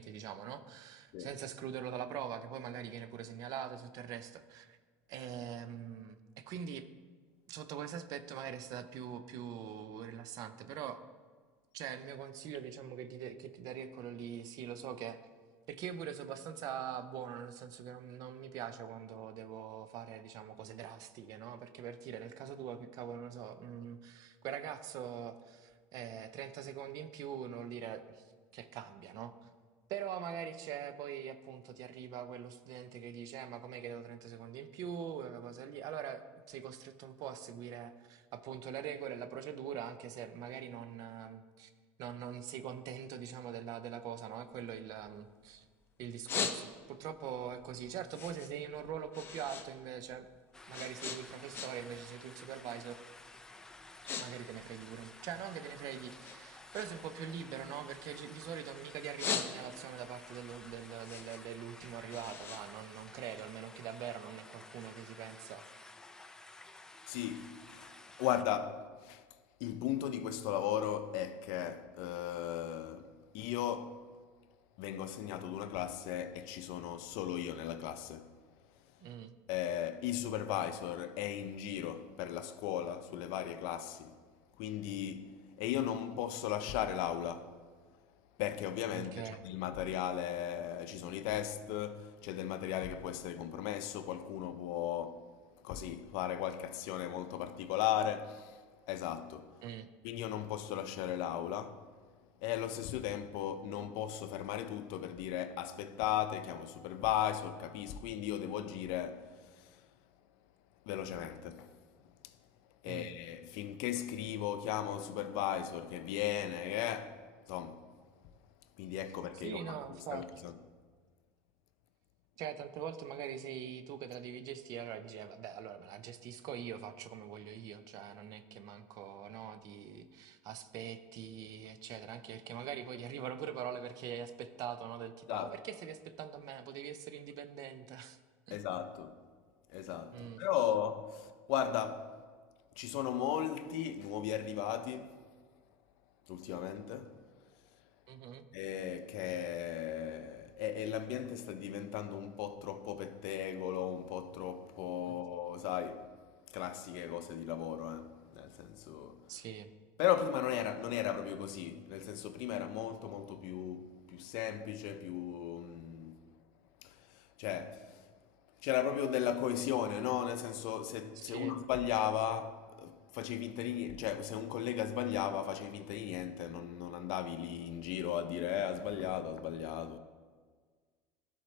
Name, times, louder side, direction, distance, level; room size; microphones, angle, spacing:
voice 1, 0.0-4.8 5.1-6.9 7.5-11.0 11.7-15.2 15.7-29.5 29.9-41.7 42.0-45.6 46.0-50.3 50.7-53.0 54.2-65.6 79.0-79.3 88.9-89.4 99.6-99.9 112.9-113.1 119.4-120.2 122.4-138.2 138.5-138.6 140.1-140.4 148.1-148.5 155.1-155.2 159.3-159.7 171.1-171.6, right 9 dB, 60° right, 0.5 m, -43 dB
sound 1, 44.5-45.6 46.0-47.1 47.5-49.7 50.0-52.0 52.3-52.6 53.2-53.4 53.7-54.3 54.5-55.8 56.2-58.6 58.9-60.0 60.4-63.5, left 6 dB, 35° left, 0.7 m, -40 dB
sound 2, 50.5-68.4, left 2 dB, 10° left, 0.4 m, -54 dB
voice 2, 67.1-67.9 68.2-69.2 69.6-74.1 74.8-78.4 79.5-84.2 84.6-87.6 88.4-95.3 95.6-98.6 98.9-99.6 100.0-101.8 102.4-109.8 110.9-111.8 112.8-117.9 118.8-119.6 120.1-120.5 135.3-135.5 138.5-139.2 139.7-142.2 142.8-145.1 146.3-147.2 148.5-156.1 156.5-159.3 160.0-166.2 166.8-168.1 168.6-180.0, left 10 dB, 75° left, 0.5 m, -36 dB
13.0 x 4.3 x 3.2 m
supercardioid pair, 105°, 7 cm